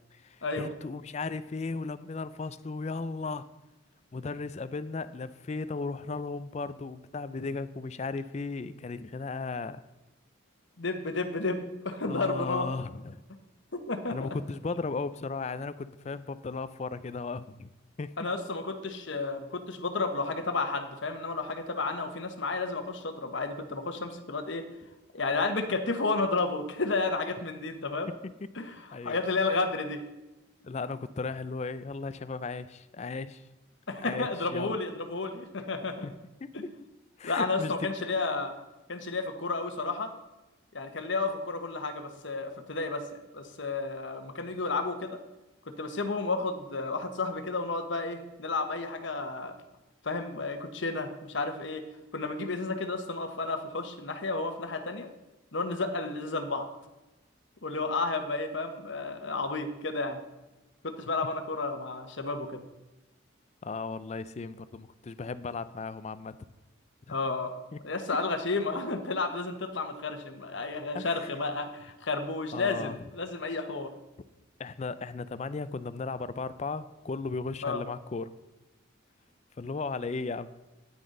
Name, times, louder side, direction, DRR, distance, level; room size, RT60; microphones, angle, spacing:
voice 1, 0.1-3.5 4.1-9.8 12.0-13.2 14.1-17.7 18.0-18.1 28.2-28.5 28.9-29.2 30.6-33.4 34.0-34.8 36.0-36.1 36.4-36.7 37.2-37.9 63.6-66.4 67.1-67.2 67.7-67.8 70.9-71.3 72.5-73.0 74.6-78.3 79.6-80.5, left 4 dB, 30° left, 14 dB, 0.3 m, -36 dB
voice 2, 10.8-12.7 13.7-14.3 18.2-24.6 25.1-28.1 28.6-28.7 29.0-30.0 33.9-36.1 36.5-36.6 37.2-38.5 38.9-40.1 40.7-43.1 43.3-45.2 45.7-49.6 50.0-51.8 52.1-55.1 55.5-56.6 57.6-60.2 60.8-62.6 67.1-67.5 67.8-73.9 77.6-77.8, left 3 dB, 60° left, 7 dB, 1.0 m, -32 dB
9.6 x 9.3 x 3.8 m, 1.0 s
head